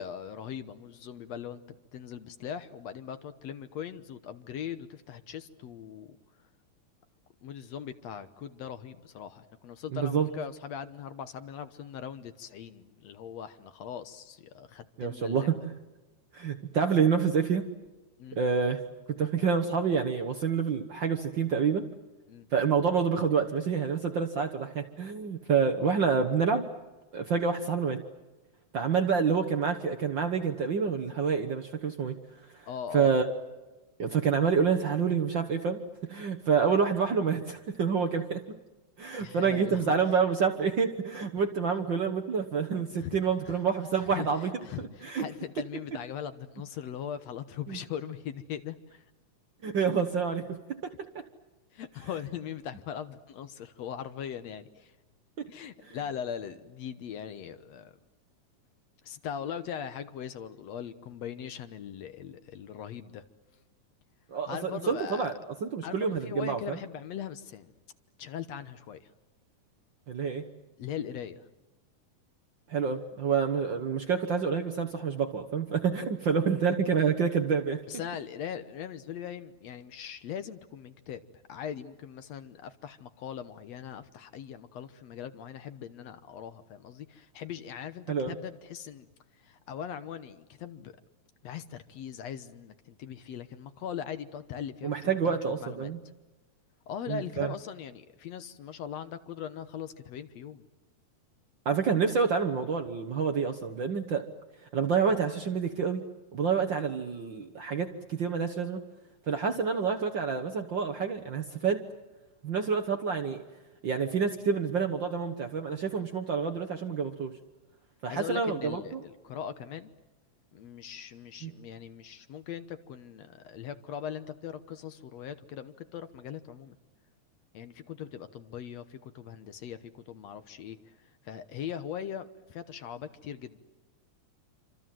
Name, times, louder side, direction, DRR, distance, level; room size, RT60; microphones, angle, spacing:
voice 1, 0.0-1.6 1.9-6.2 7.4-15.5 18.2-18.4 22.3-22.5 32.7-33.1 39.2-39.9 42.9-43.2 43.5-43.6 44.0-44.3 44.6-49.0 51.7-54.9 55.5-58.0 59.0-63.2 64.5-65.3 65.8-67.7 68.2-69.1 70.8-71.5 77.9-81.2 81.5-89.1 89.4-91.0 91.4-95.9 96.9-100.7 118.1-119.9 120.5-126.8 127.5-133.6, left 8 dB, 65° left, 11 dB, 2.1 m, -40 dB
voice 2, 9.9-10.3 15.0-15.5 16.3-17.7 18.3-18.8 19.2-21.8 22.5-26.7 27.1-28.0 28.7-32.1 32.9-33.2 34.0-38.4 39.0-44.5 45.0-45.2 47.7-47.8 49.6-50.6 50.8-50.9 55.4-55.5 55.9-56.0 64.3-65.3 65.6-66.8 70.1-70.4 72.7-77.8 88.1-88.3 94.8-96.0 97.1-97.5 101.6-104.3 104.7-106.0 106.3-108.8 109.3-111.8 112.4-113.4 113.8-117.3 118.0-119.0 121.4-121.5, right 6 dB, 50° right, 4 dB, 1.5 m, -28 dB
28.5 x 26.0 x 7.6 m, 1.2 s
omnidirectional pair, 3.4 m